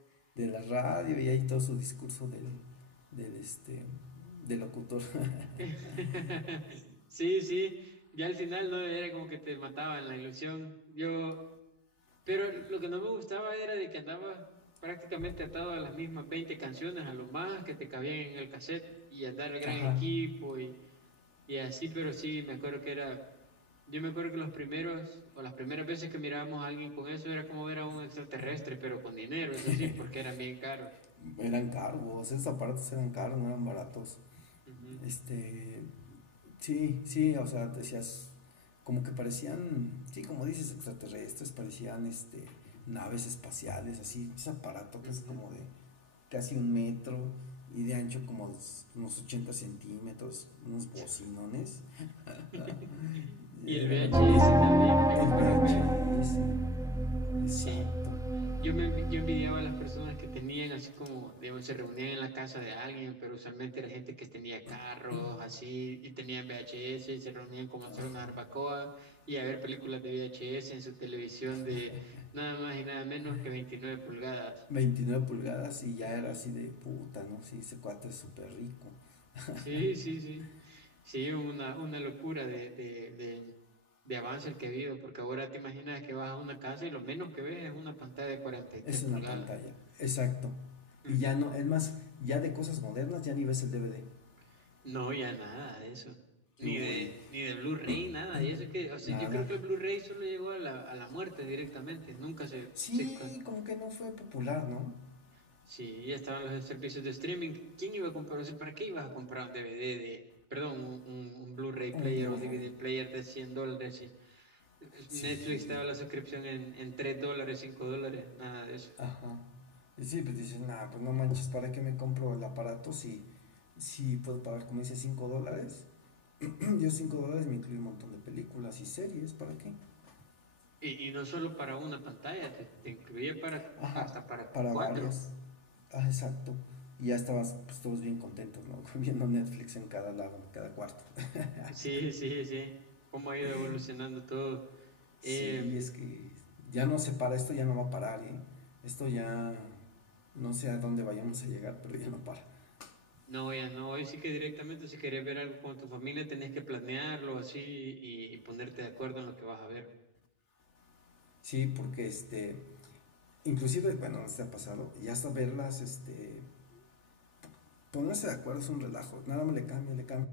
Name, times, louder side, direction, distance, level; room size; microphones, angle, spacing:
voice 1, 0.4-2.6 3.1-4.0 4.3-6.5 19.6-20.4 28.4-28.6 29.6-30.1 31.2-34.1 35.0-35.9 36.6-38.2 38.9-42.5 42.9-45.7 46.3-48.6 48.9-54.9 55.2-56.6 57.4-58.2 64.7-64.8 65.1-65.3 67.9-68.4 71.7-72.0 73.2-73.6 74.7-78.8 79.4-80.1 88.9-89.7 90.0-90.7 91.1-94.1 96.6-97.1 97.9-98.5 99.0-99.6 102.8-105.0 111.9-112.7 115.1-115.8 119.0-119.4 120.0-123.2 123.8-125.7 126.4-129.8 133.8-134.2 134.5-135.4 135.9-142.0 143.4-143.8 145.3-146.3 146.7-148.5 148.8-149.7 150.3-152.4 161.5-162.6 163.4-166.4 167.9-170.3, left 5 dB, 85° left, 1.7 m, -36 dB
voice 2, 5.6-11.4 12.3-14.4 14.8-18.8 19.1-20.7 21.5-23.2 23.9-30.9 34.7-35.0 45.0-45.4 51.0-51.1 53.1-55.9 57.3-57.8 58.3-74.5 76.0-76.4 79.6-83.5 84.0-89.5 91.0-91.4 94.8-96.2 96.6-102.7 103.2-103.3 105.7-110.2 110.5-118.9 130.8-133.6 133.9-134.4 134.7-135.1 141.7-142.7 143.1-144.6 145.2-145.7 153.3-159.9, right 1 dB, 55° right, 3.1 m, -39 dB
sound 1, 54.1-60.4, right 1 dB, 5° right, 0.5 m, -27 dB
24.0 x 24.0 x 5.5 m
omnidirectional pair, 1.2 m